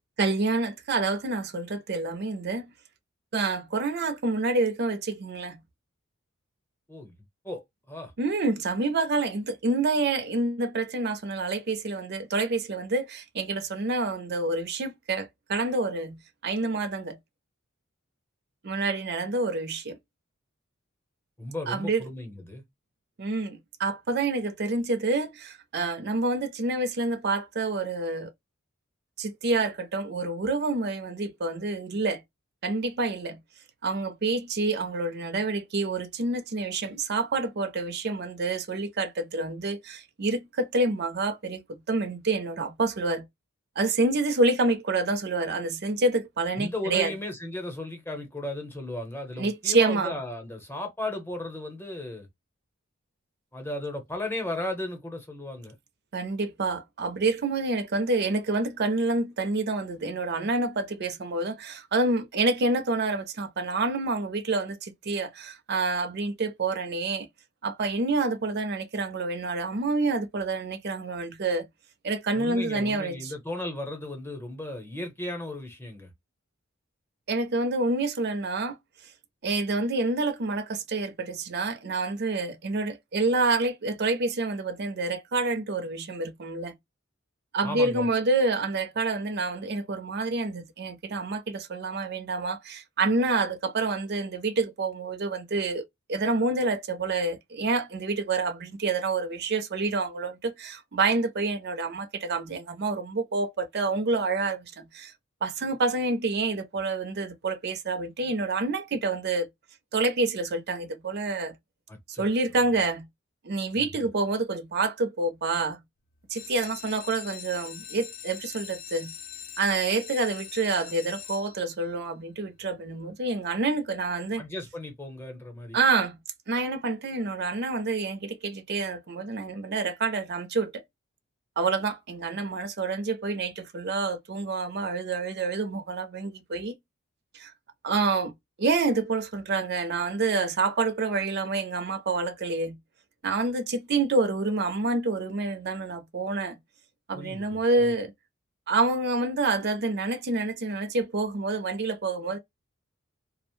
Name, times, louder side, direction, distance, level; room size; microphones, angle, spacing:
voice 1, 0.2-2.6 3.3-5.6 8.2-17.2 18.6-20.0 21.7-22.0 23.2-28.3 29.2-32.2 32.6-33.4 33.8-43.3 43.8-47.1 49.4-50.1 56.1-67.3 67.6-71.7 72.0-73.3 77.3-78.8 79.4-86.7 87.5-105.1 105.4-109.5 109.9-111.5 112.2-113.1 113.4-115.8 116.3-119.1 119.6-124.4 125.7-126.2 126.5-130.8 131.6-136.7 137.3-137.5 137.8-138.3 138.6-142.8 143.2-146.6 147.1-148.1 148.7-152.4, right 3 dB, 50° right, 0.6 m, -28 dB
voice 2, 7.4-8.1 21.4-22.6 46.5-52.3 53.5-55.8 72.3-76.1 87.6-88.1 111.9-112.3 113.8-114.1 124.4-125.8 147.1-147.9, left 1 dB, 10° left, 0.8 m, -35 dB
sound 1, 116.2-122.0 122.6-123.1 123.5-123.6 123.8-123.9 124.3-124.4, left 9 dB, 45° left, 0.5 m, -42 dB
2.4 x 2.1 x 3.0 m
head